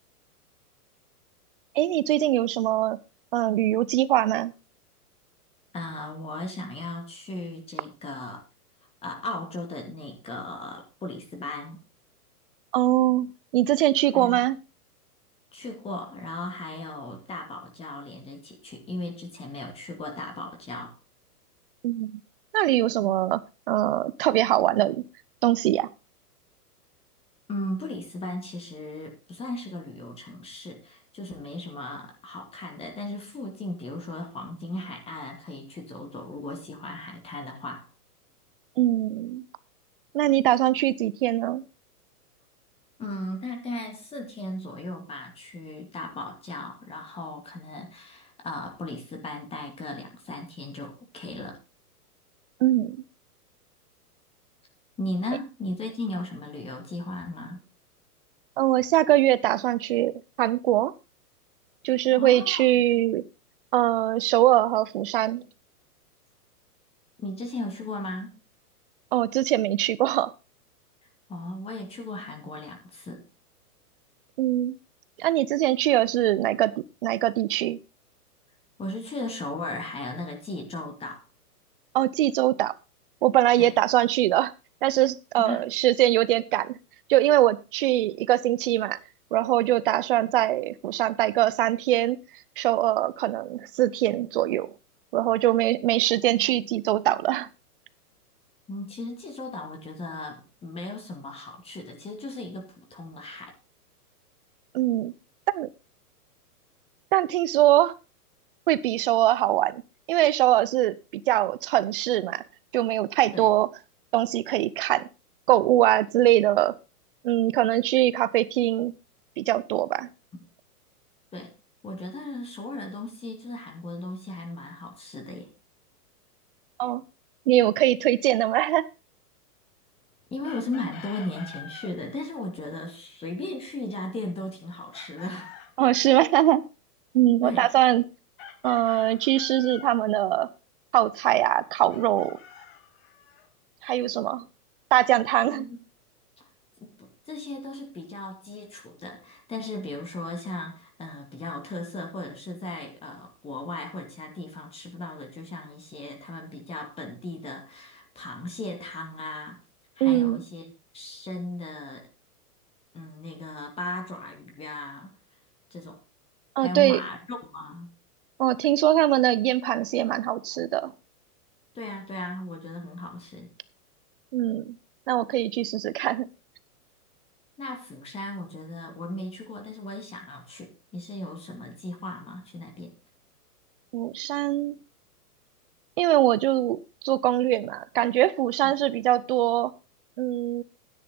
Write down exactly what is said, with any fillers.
哎，你最近有什么呃旅游计划吗？呃，我想要去这个呃澳洲的那个布里斯班。哦，你之前去过嗯，吗？去过，然后还有大堡礁连着一起去，因为之前没有去过大堡礁。嗯，那里有什么呃特别好玩的东西呀？嗯，布里斯班其实不算是个旅游城市，就是没什么好看的，但是附近比如说黄金海岸可以去走走，如果喜欢海滩的话。嗯，那你打算去几天呢？嗯，大概四天左右吧，去大堡礁，然后可能呃布里斯班待个两三天就 OK 了。嗯，你诶，呢？你最近有什么旅游计划吗？呃，我下个月打算去韩国，就是会哦，去呃首尔和釜山。你之前有去过吗？哦，之前没去过。哦，我也去过韩国两次。嗯，那你之前去的是哪个地哪个地区？我是去的首尔，还有那个济州岛。哦，济州岛，我本来也打对。算去的，但是呃，时间有点赶，就因为我去一个星期嘛，然后就打算在釜山待个三天，首尔可能四天左右，然后就没没时间去济州岛了。嗯，其实济州岛我觉得没有什么好去的，其实就是一个普通的海。嗯，但但听说会比首尔好玩，因为首尔是比较城市嘛，就没有太对。多东西可以看，购物啊之类的，嗯，可能去咖啡厅比较多吧。对，我觉得首尔的东西就是韩国的东西还蛮好吃的耶。哦，你有可以推荐的吗？因为我是蛮多年前去的，但是我觉得随便去一家店都挺好吃的。哦，是吗？嗯，我打对。算嗯、呃去试试他们的泡菜啊、烤肉，还有什么大酱汤。嗯，这些都是比较基础的，但是比如说像呃比较有特色，或者是在呃国外或者其他地方吃不到的，就像一些他们比较本地的螃蟹汤啊，还有一嗯些生的嗯那个八爪鱼啊这种，哦，还有对，马肉啊。我听说他们的腌螃蟹蛮好吃的。对啊对啊，我觉得很好吃。嗯，那我可以去试试看。那釜山我觉得我没去过，但是我也想要去。你是有什么计划吗？去那边？釜山，因为我就做攻略嘛，感觉釜山是比较多，嗯，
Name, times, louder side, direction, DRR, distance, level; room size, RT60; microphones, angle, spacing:
voice 1, 1.7-3.0 3.3-4.5 12.7-13.3 13.5-14.5 21.8-22.2 22.5-23.4 23.7-25.0 25.4-25.9 38.8-39.4 40.1-41.6 52.6-53.0 58.6-60.9 61.8-63.2 63.7-65.4 69.1-70.3 74.4-74.8 75.2-77.8 81.9-82.7 83.2-84.5 84.8-86.8 87.1-89.0 89.3-92.2 92.6-94.7 95.1-97.5 104.7-105.1 105.5-105.7 107.1-107.9 108.7-109.8 110.1-110.9 111.3-112.4 112.7-113.7 114.1-115.1 115.5-116.7 117.2-118.9 119.4-120.1 126.8-127.0 127.5-128.8 135.8-136.6 137.1-138.0 138.6-140.5 140.9-142.4 143.8-144.4 144.9-145.7 160.0-160.4 166.6-167.0 168.4-170.9 174.3-174.8 175.1-176.3 183.9-184.8 186.0-189.7 190.2-190.6, right 14 dB, 35° right, 19 dB, 0.6 m, -22 dB
voice 2, 5.7-8.4 9.0-11.8 14.1-14.5 15.5-21.0 27.5-37.9 43.0-51.6 55.0-57.6 62.1-62.6 67.2-68.4 71.3-73.2 78.8-81.3 83.6-83.7 85.4-85.6 98.7-103.5 113.3-113.5 121.3-121.6 121.8-125.5 130.3-135.5 137.4-137.8 145.5-145.8 146.8-159.6 160.0-160.7 160.9-162.1 162.9-165.2 165.7-166.0 166.6-167.9 171.7-173.5 177.6-182.9 188.6-188.7, left 2 dB, 10° left, 4 dB, 2.4 m, -36 dB
Chicken rooster, 130.4-132.0 134.9-136.3 138.4-140.0 141.9-143.5, left 9 dB, 40° left, 1.7 m, -45 dB
12.5 x 10.0 x 3.9 m, 0.28 s
hypercardioid pair, 150°, 47 cm